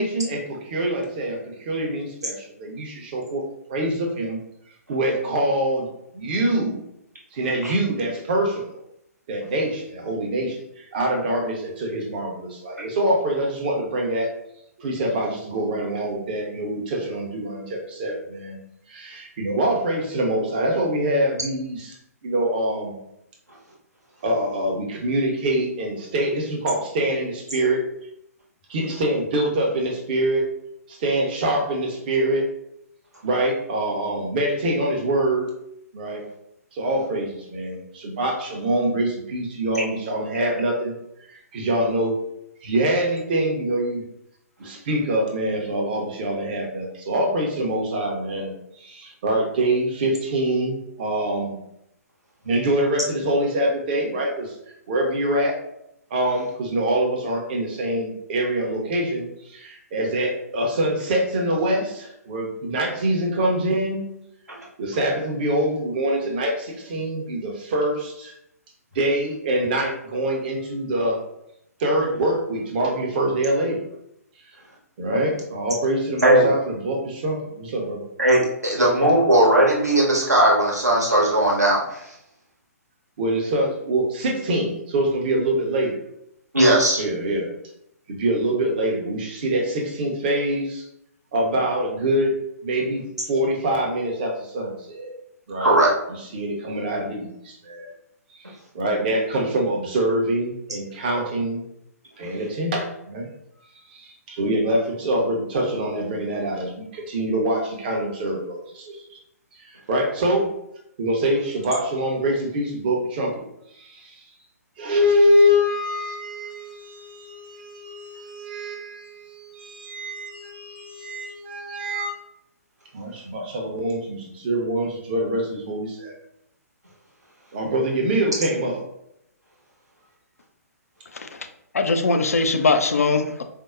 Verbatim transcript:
a peculiar, like I say, a peculiar means special, that you should show forth the praises of him who had called you. See, that you, that's personal, that nation, that holy nation, out of darkness into his marvelous light. And so all praise, I just wanted to bring that precept out just to go right along with that. You know, we were touching on Deuteronomy chapter seven, man. You know, all praise to the Most High. That's why we have these, you know, um, uh, uh, we communicate and stay. This is called stand in the spirit. Get staying built up in the spirit, stand sharp in the spirit, right? Uh, meditate on his word, right? So all praises, man. Shabbat, shalom, grace and peace to y'all. Y'all don't have nothing, because y'all know if you had anything, you know, you, you speak up, man. So obviously y'all don't have nothing. So all praise to the Most High, man. All right, day fifteen. Um, enjoy the rest of this holy Sabbath day, right? Because wherever you're at, um, because you know all of us aren't in the same area or location. As that uh, sun sets in the west, where night season comes in, the Sabbath will be over. We're going into night sixteen, be the first day and night going into the third work week. Tomorrow will be the first day of labor. Right? All praise to the Most High for the blow up the trumpet. What's up, brother? Hey, the moon will already be in the sky when the sun starts going down. Well, the sun, well, sixteen, so it's going to be a little bit later. Yes. Yeah, yeah. It'll be a little bit later. We should see that sixteenth phase about a good maybe forty-five minutes after sunset. Right? Correct. You see it coming out of the east, man. Right? That comes from observing and counting, paying attention, right? So yeah, glad for uh, touching on that, bringing that out as we continue to watch and count and observe, brothers and sisters. Right? So we're gonna say Shabbat Shalom, grace and peace, and blow up the trumpet. Shabbat Shalom, some sincere ones, enjoy the rest of this holy Sabbath. Our brother Yamil came up. I just want to say Shabbat Shalom.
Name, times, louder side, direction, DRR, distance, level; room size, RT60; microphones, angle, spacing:
voice 1, 0.0-3.4 3.7-4.4 4.9-5.9 6.1-6.8 7.3-8.8 9.3-14.3 14.8-18.6 18.9-22.0 22.2-23.0 24.2-27.8 28.7-30.5 30.9-32.5 33.2-35.5 35.9-36.2 36.7-40.9 41.2-42.2 42.6-44.0 44.6-51.6 52.4-54.6 54.9-55.6 56.1-64.0 64.8-68.4 68.9-71.2 71.8-73.8 75.0-78.0 83.2-86.0 87.0-87.5 88.1-90.9 91.3-92.3 92.6-95.2 95.5-95.7 96.1-97.9 98.3-101.6 102.2-103.3 103.9-109.2 109.5-110.5 111.0-113.4 113.7-114.2 114.8-122.1 122.9-126.1 127.5-128.8, right 1 dB, 35° right, 1 dB, 0.7 m, -24 dB
voice 2, 78.2-82.0 86.5-87.0 95.6-95.9, right 1 dB, 80° right, -3 dB, 1.0 m, -18 dB
voice 3, 131.1-131.5 131.7-133.4, left 3 dB, 65° left, 7 dB, 0.4 m, -21 dB
4.5 x 2.0 x 2.4 m, 0.79 s
figure-of-eight pair, 125°, 9 cm